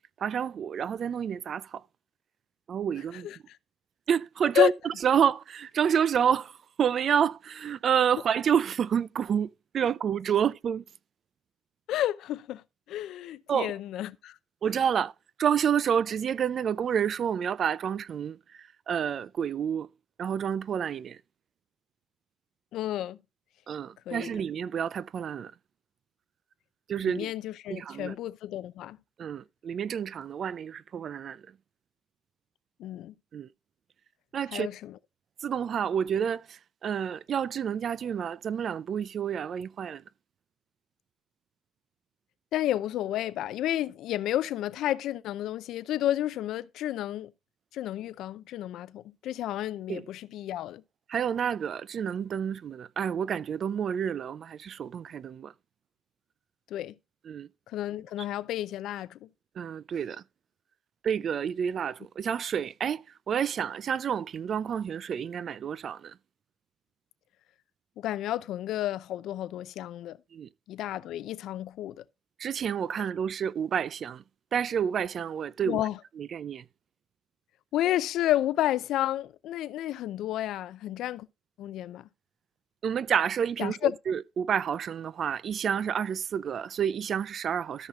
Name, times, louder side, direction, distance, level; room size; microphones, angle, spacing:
voice 1, 0.2-1.8 2.7-3.3 4.1-6.5 6.8-10.8 13.5-13.7 14.6-15.1 15.4-19.9 20.2-21.2 23.7-25.5 26.9-27.3 27.7-28.2 29.2-31.4 33.3-33.5 34.3-34.7 35.4-40.0 49.9-50.0 51.1-55.5 57.3-57.5 59.6-60.2 61.0-66.1 70.3-70.5 72.4-74.2 74.5-75.8 76.2-76.6 82.8-87.9, right 8 dB, 50° right, 0.5 m, -29 dB
voice 2, 3.1-3.6 4.6-4.7 11.9-12.6 12.9-14.3 22.7-23.2 24.1-24.3 27.0-29.0 32.8-33.1 34.5-34.9 42.5-47.3 47.7-50.8 56.7-56.9 57.7-59.3 68.0-70.2 70.7-71.9 73.0-73.1 75.7-76.0 77.7-81.3 81.6-82.1 83.6-84.0, left 13 dB, 70° left, 0.6 m, -31 dB
13.5 x 5.7 x 3.6 m
cardioid pair, 105°, 0 cm